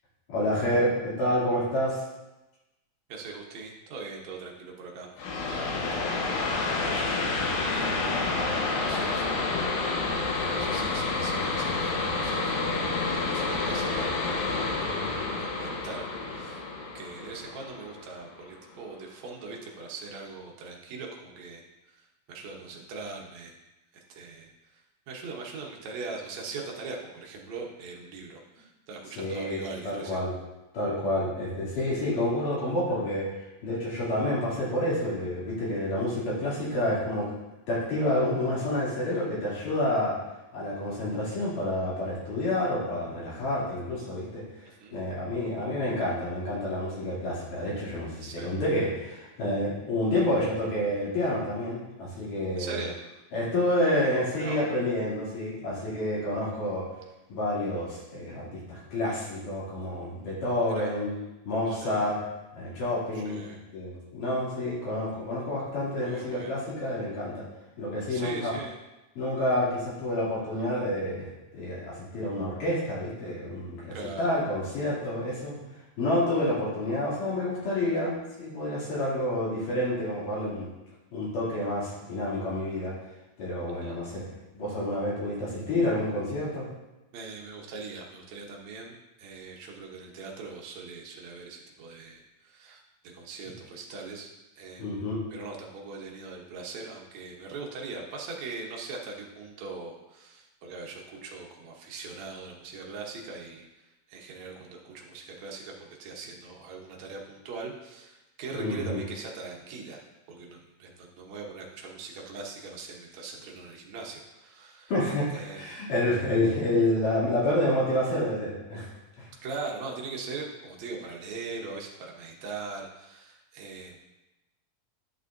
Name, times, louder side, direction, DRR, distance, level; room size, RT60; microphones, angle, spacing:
voice 1, 0.3-2.0 15.0-15.1 29.2-30.3 30.7-33.3 33.6-37.3 37.7-40.2 40.5-44.4 44.9-52.8 53.3-56.9 57.3-61.1 61.5-62.2 62.6-63.4 63.7-67.4 67.8-68.5 69.2-75.6 76.0-78.1 78.4-80.7 81.1-82.9 83.4-84.2 84.5-86.7 94.8-95.2 108.5-109.0 114.9-115.3 115.5-118.9 119.2-119.3, left 1 dB, 65° left, -8 dB, 4.2 m, -29 dB
voice 2, 3.1-5.1 5.5-6.2 6.9-9.9 10.2-16.6 16.9-23.6 23.9-30.3 44.8-45.0 48.2-48.5 52.6-53.2 54.3-54.6 60.7-60.9 61.7-62.1 63.1-63.6 66.0-66.5 68.1-68.7 73.9-74.3 83.8-84.0 87.1-94.3 94.6-95.0 95.3-103.7 104.1-110.0 110.3-114.9 115.3-115.8 119.4-124.1, right 4 dB, 65° right, -1 dB, 1.9 m, -41 dB
sound 1, 5.2-18.5, left 3 dB, 80° left, 3.0 m, -29 dB
11.0 x 6.1 x 2.6 m, 1.0 s
omnidirectional pair, 4.2 m